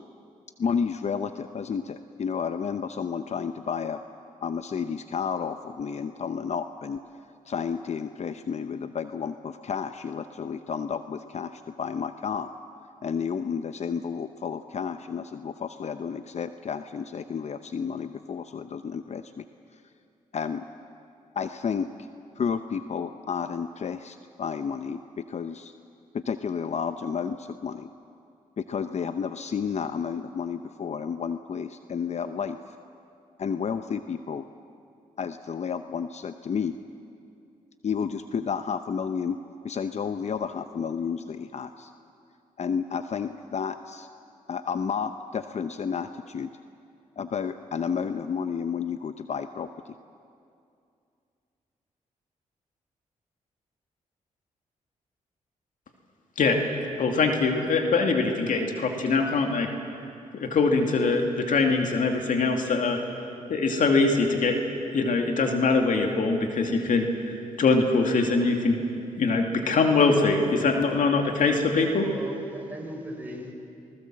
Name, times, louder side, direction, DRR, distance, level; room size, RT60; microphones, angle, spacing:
voice 1, 0.6-4.0 4.4-7.0 7.5-12.5 13.0-19.4 20.3-20.6 21.4-22.1 22.4-25.7 26.1-27.9 28.6-32.8 33.4-34.4 35.2-36.7 37.8-39.4 39.6-41.9 42.6-44.1 44.5-46.5 47.2-49.9, left 6 dB, 55° left, 10 dB, 0.7 m, -31 dB
voice 2, 57.0-59.7 60.3-63.0 63.5-64.6 64.9-68.8 69.2-72.1, left 4 dB, 70° left, 3 dB, 2.5 m, -23 dB
voice 3, 72.0-73.5, equal, 15° right, 0 dB, 5.9 m, -39 dB
24.0 x 19.5 x 7.6 m, 2.5 s
cardioid pair, 65°, 14 cm